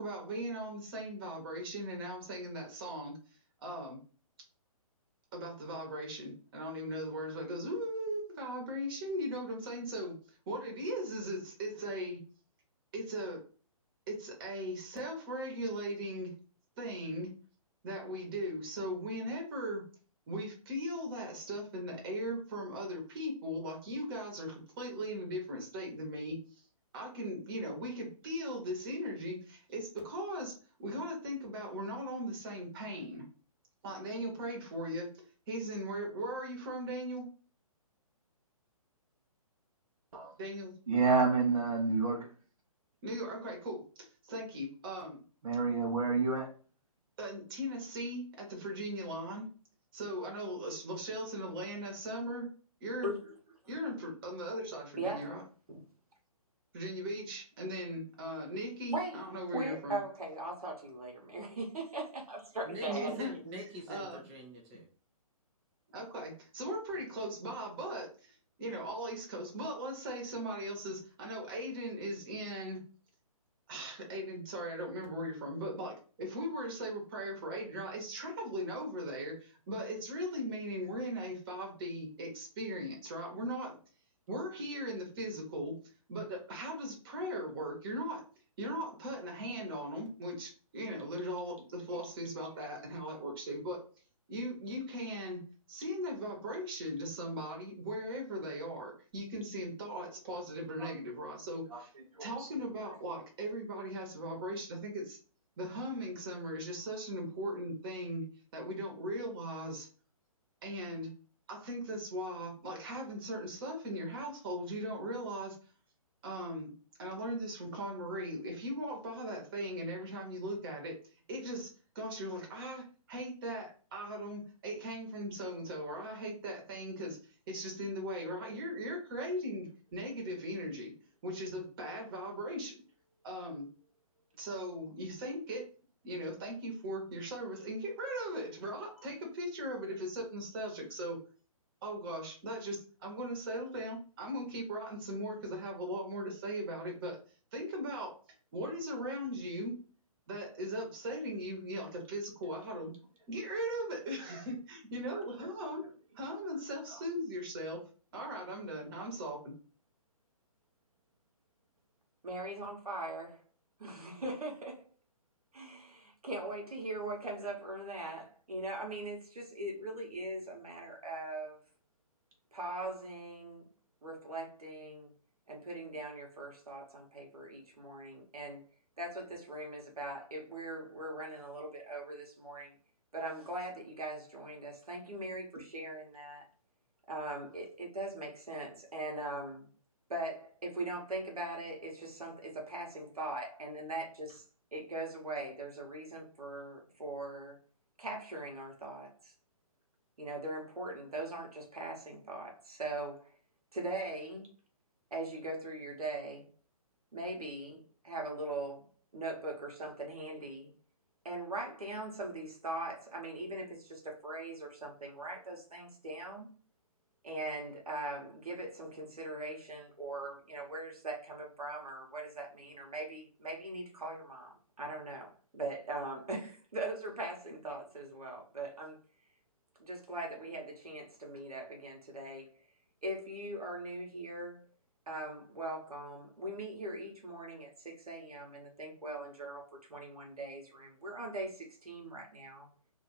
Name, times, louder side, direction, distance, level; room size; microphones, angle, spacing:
voice 1, 0.0-3.2 3.6-4.0 5.3-10.2 10.5-12.2 12.9-13.4 14.1-16.3 16.8-17.3 17.8-19.8 20.3-26.4 26.9-30.5 30.8-33.2 33.8-35.1 35.5-37.3 40.4-40.8 43.0-43.8 44.2-45.2 47.2-49.5 49.9-52.5 52.8-53.1 53.7-55.4 56.7-60.0 62.9-63.3 63.9-64.2 65.9-72.8 73.7-83.8 84.3-85.7 86.1-88.2 88.6-93.8 94.3-101.9 102.2-105.2 105.6-108.3 108.5-109.9 110.6-111.1 111.5-115.6 116.2-116.7 117.0-120.9 121.3-121.7 121.9-127.2 127.5-130.9 131.2-132.8 133.2-133.7 134.4-135.6 136.0-141.2 141.8-147.2 147.5-148.1 148.5-149.7 150.3-152.9 153.3-155.8 156.1-157.8 158.1-159.4, equal, 40° right, 1.4 m, -39 dB
voice 2, 40.9-42.3 45.4-46.5 92.6-92.7 100.8-100.9 101.7-101.8 102.2-102.5 155.1-155.2, right 4 dB, 65° right, 1.0 m, -29 dB
voice 3, 53.0-53.3 55.0-55.4 55.7-55.8 58.9-59.2 59.5-63.2 162.2-163.4 163.8-164.9 165.5-171.6 172.5-173.7 174.0-175.1 175.5-178.7 179.0-182.8 183.1-186.4 187.1-189.7 190.1-194.4 194.7-197.6 198.0-199.3 200.2-203.3 203.7-204.5 205.1-206.5 207.1-208.9 209.1-210.7 211.2-216.5 217.2-229.0 229.8-232.5 233.0-234.6 235.1-242.7, right 2 dB, 85° right, 1.3 m, -40 dB
voice 4, 62.6-64.9, equal, 25° right, 0.7 m, -44 dB
2.7 x 2.6 x 4.2 m
figure-of-eight pair, 140°, 19 cm